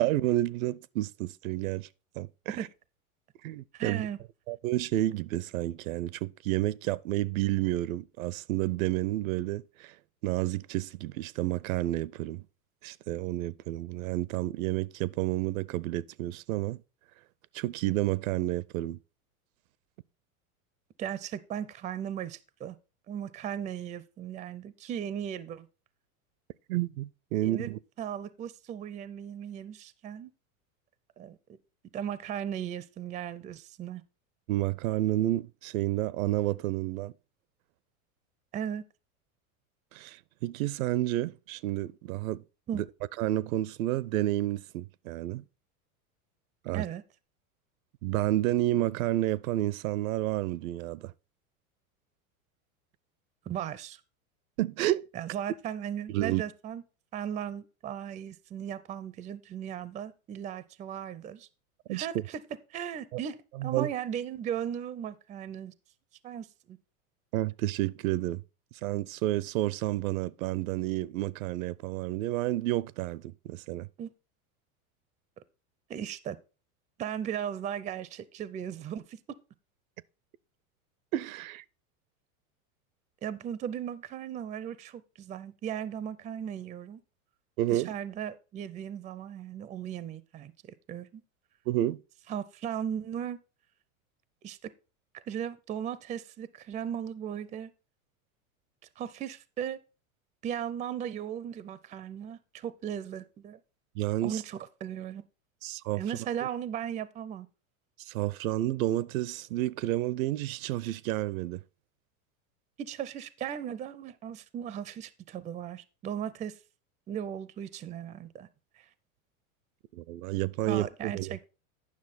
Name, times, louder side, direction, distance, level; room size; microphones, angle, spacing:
voice 1, 0.0-1.9 2.2-2.7 3.4-4.1 4.5-10.0 10.2-12.4 12.8-16.8 17.5-19.0 26.7-27.8 34.5-37.1 39.9-42.4 42.7-42.8 43.2-45.4 46.6-46.8 48.0-51.1 54.6-55.1 56.1-56.4 61.9-62.1 63.1-63.2 63.5-63.9 67.3-68.4 68.8-73.2 73.5-73.9 81.1-81.6 87.6-87.9 91.7-92.0 104.0-104.4 105.6-106.2 108.0-111.6 119.9-121.4, right 15 dB, 70° right, 0.6 m, -30 dB
voice 2, 3.7-4.2 21.0-22.8 23.1-25.7 27.4-27.7 28.0-30.3 31.2-31.6 31.9-34.0 38.5-38.8 42.7-42.8 46.7-47.0 53.5-54.0 55.1-56.8 57.1-61.5 61.9-62.4 62.7-65.7 66.2-66.8 74.0-74.1 75.9-76.4 77.0-79.2 83.2-87.0 87.7-90.5 90.9-91.2 92.3-93.4 94.4-94.7 95.1-97.7 99.0-99.8 100.4-103.6 104.2-105.2 106.0-107.5 112.8-116.5 117.1-118.5 118.8-118.9 120.7-121.5, right 9 dB, 20° right, 0.4 m, -37 dB
9.8 x 5.9 x 4.1 m
hypercardioid pair, 110°, 43 cm